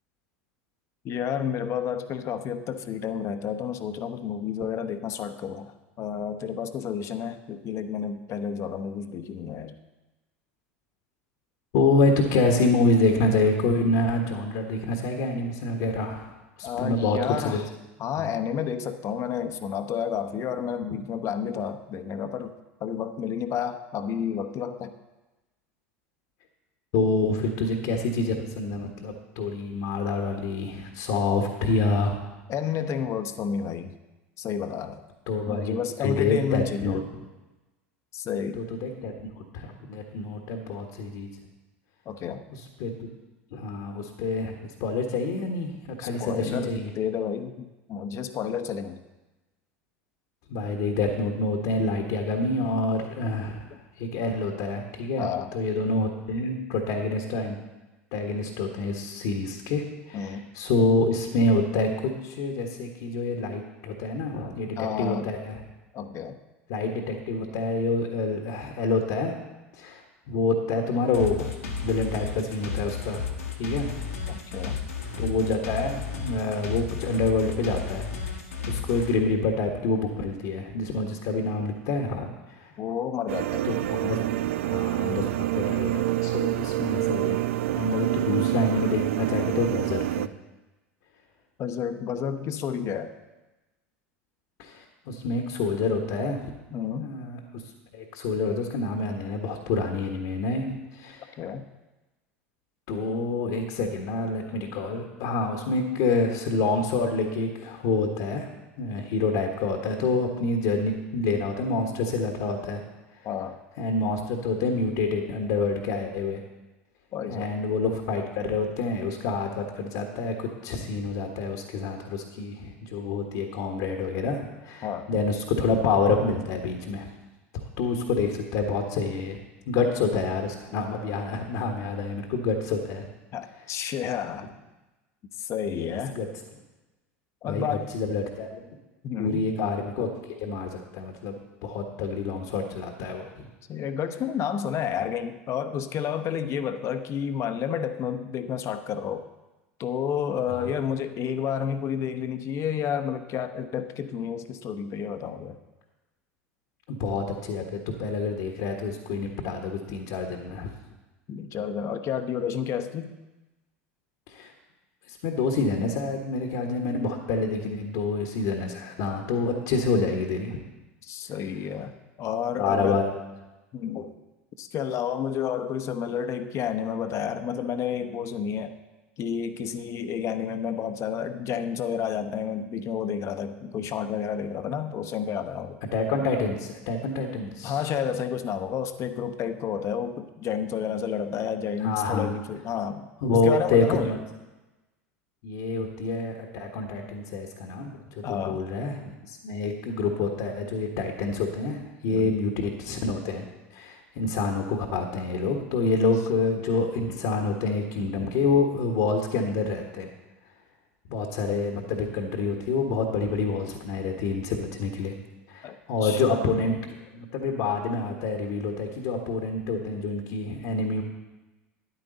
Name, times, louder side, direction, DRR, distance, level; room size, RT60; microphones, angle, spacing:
voice 1, 1.0-9.7 16.6-17.7 18.0-22.5 22.8-24.9 32.5-34.0 34.4-35.0 35.5-37.0 38.1-38.6 42.1-42.4 46.0-49.0 55.2-55.5 60.1-60.5 64.8-65.3 65.9-66.4 74.3-74.8 82.8-83.7 91.6-93.1 96.7-97.1 101.4-101.7 113.2-113.6 117.1-117.5 124.8-125.1 133.3-134.5 135.4-136.1 137.4-137.9 139.0-139.5 143.7-149.2 149.8-155.6 161.3-163.2 171.0-173.0 173.7-174.1 174.6-178.7 179.2-185.8 187.6-194.1 198.2-198.6 202.1-202.3 215.6-215.8 216.0-216.2, left 8 dB, 40° left, 9 dB, 1.0 m, -30 dB
voice 2, 11.7-16.3 16.6-17.6 18.2-18.3 26.9-32.1 35.3-35.7 36.0-37.0 38.5-41.3 42.5-43.1 43.5-46.9 50.5-55.3 55.5-57.6 58.1-65.6 66.7-69.3 69.7-73.3 73.6-73.9 75.2-78.1 78.7-82.7 83.6-84.2 84.6-87.4 87.7-90.3 94.6-96.5 97.0-97.6 97.9-101.3 102.9-108.5 108.8-112.8 113.8-116.4 117.3-127.1 127.5-129.4 129.7-133.1 135.7-136.2 137.4-137.6 137.9-138.7 139.2-143.4 150.5-150.7 156.9-160.7 164.3-164.5 165.1-170.6 172.6-173.2 185.9-187.8 191.8-192.3 193.2-194.2 195.4-203.4 203.7-210.1 211.1-215.2 215.5-216.8 217.1-221.0, left 3 dB, 60° left, 3 dB, 1.4 m, -27 dB
sound 1, 71.1-79.1, left 5 dB, 80° left, 1.6 m, -33 dB
sound 2, 83.3-90.3, right 14 dB, 65° right, 0.4 m, -27 dB
13.0 x 10.5 x 4.0 m, 1.1 s
figure-of-eight pair, 75°, 7 cm